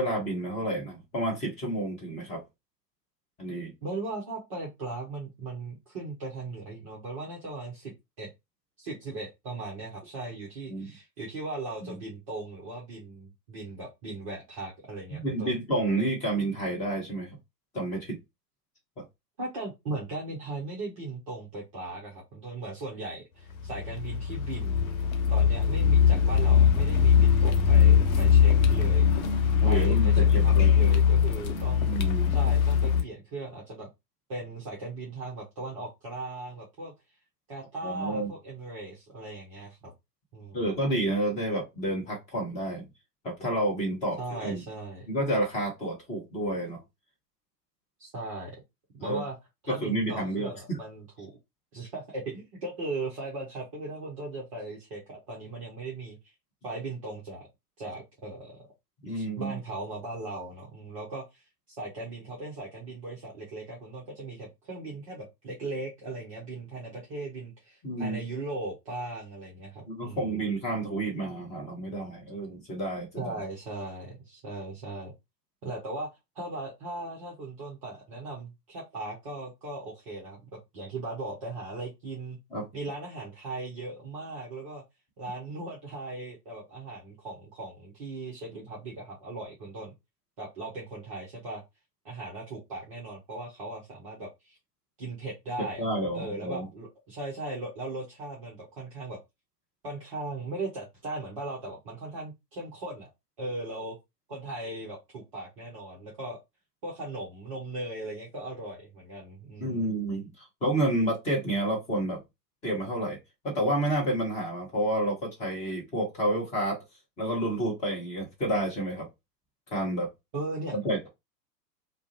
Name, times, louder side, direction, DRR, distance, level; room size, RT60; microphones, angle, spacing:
voice 1, 0.0-2.4 3.4-3.7 10.7-10.9 11.9-12.0 15.1-17.3 17.7-18.2 29.6-30.7 31.8-32.4 37.8-38.3 40.5-42.8 43.2-44.6 45.1-46.8 49.0-49.2 49.7-50.8 59.0-59.6 67.8-68.2 69.9-73.3 82.5-82.6 95.8-96.7 109.6-110.3 110.6-112.2 112.6-113.2 113.4-116.8 117.2-119.1 119.7-120.1 120.7-121.1, right 1 dB, 15° left, -2 dB, 0.7 m, -30 dB
voice 2, 3.8-7.9 8.2-8.3 8.8-15.6 19.4-24.9 25.3-29.1 29.6-31.9 32.3-33.9 34.3-36.9 37.5-39.9 40.3-40.8 44.2-45.1 48.0-48.6 49.0-49.4 49.6-51.3 51.7-56.2 56.6-57.5 57.8-58.7 59.1-70.3 73.2-75.1 75.6-76.1 76.4-82.4 82.7-84.8 85.2-89.9 90.4-91.6 92.0-94.6 95.0-95.8 96.1-99.2 99.8-103.1 103.4-104.0 104.3-106.4 106.8-109.9 120.3-120.8, right 2 dB, 20° right, -3 dB, 0.5 m, -38 dB
Car, 23.5-33.0, left 7 dB, 55° left, 0.7 m, -21 dB
2.4 x 2.0 x 2.6 m, 0.21 s
figure-of-eight pair, 105°, 49 cm